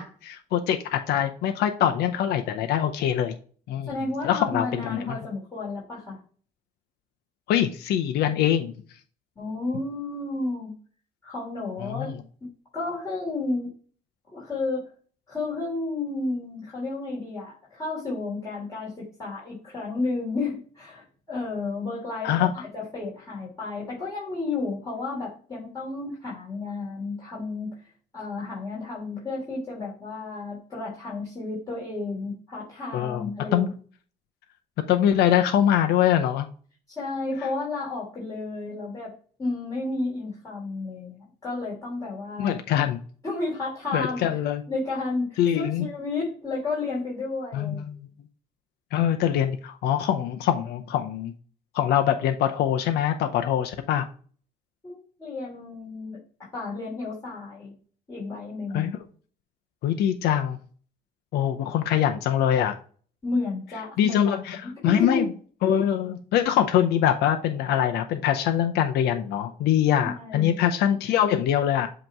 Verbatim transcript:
พรอเจกต์อาจจะไม่ค่อยต่อเนื่องเท่าไร แต่รายได้โอเคเลย อืม แสดงว่าทแล้วของเราำมาเป็นนแบานบไหนบ้าง? พอสมควรแล้วเปล่าคะ? เฮ้ย สี่ เดือนเอง อ๋อ ของหนู อืม ก็เพิ่ง คือ คือเพิ่ง เขาเรียกว่าไงดีอะ เข้าสู่วงการการศึกษาอีกครั้งหนึ่ง เอ่อ work อlife ก็อาจา จะ fade หายไป แต่ก็ยังมีอยู่ เพราะว่าแบบยังต้องหางานทำ เอ่อ หางานทำเพื่อที่จะแบบว่าประทังชีวิตตัวเอง พาร์ตไทเออ ม์ อมัะนต้อง ไรอย่าง มันต้องมีรายได้เข้ามาด้วยอะเนาะ ใช่ เพราะว่าลาออกไปเลย แล้วแบบ อืม ไม่มี อินคัม อะไรอย่างเงี้ย ก็เลยต้องแบบว่า เหมือนกัน ต้องมี พาร์ตไทเหมือนม์ กันเลย ในการจริง สู้ชีวิต แล้วก็เรียนไปด้วย อืม เออ แต่เรียน อ๋อ ของ ของ ของ ของเราแบบเรียนปโท ใช่ไหม ต่อปโท ใช่เปล่า? อืม เรียน ค่ะ เรียน Health Science อีกใบหนึ่ง เฮ้ย อุ๊ย ดีจัง โอ้ เป็นคนขยันจังเลยอะ เหมือนจะดีจังเลย ขยัน ไม่ ๆ เออ เฮ้ย ของเธอมีแบบว่าเป็นอะไรนะ เป็น passion เรื่องการเรียนเนาะ ดีใชอะ อันนี้ ่ passion เที่ยวอย่างเดียวเลยอะ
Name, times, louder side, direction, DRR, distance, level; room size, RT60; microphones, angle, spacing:
voice 1, 0.0-3.4 3.7-3.9 4.2-5.2 7.5-8.7 11.8-12.1 22.2-22.5 32.9-33.7 34.9-36.5 42.4-43.0 43.9-44.6 45.4-45.9 47.5-48.1 48.9-51.3 51.7-54.0 58.7-59.0 59.8-60.6 61.3-62.7 64.0-65.3 65.6-71.9, left 10 dB, 75° left, 6 dB, 0.6 m, -23 dB
voice 2, 3.9-6.2 9.4-10.7 11.2-12.1 12.7-13.7 14.3-14.9 15.3-18.9 19.2-33.7 36.9-39.1 39.4-42.5 43.2-44.2 44.7-47.9 54.8-56.2 56.5-57.7 58.1-58.9 63.2-64.4 64.6-65.3 70.0-70.6, left 3 dB, 20° left, -7 dB, 2.9 m, -32 dB
7.6 x 3.0 x 4.6 m, 0.43 s
cardioid pair, 110°, 17 cm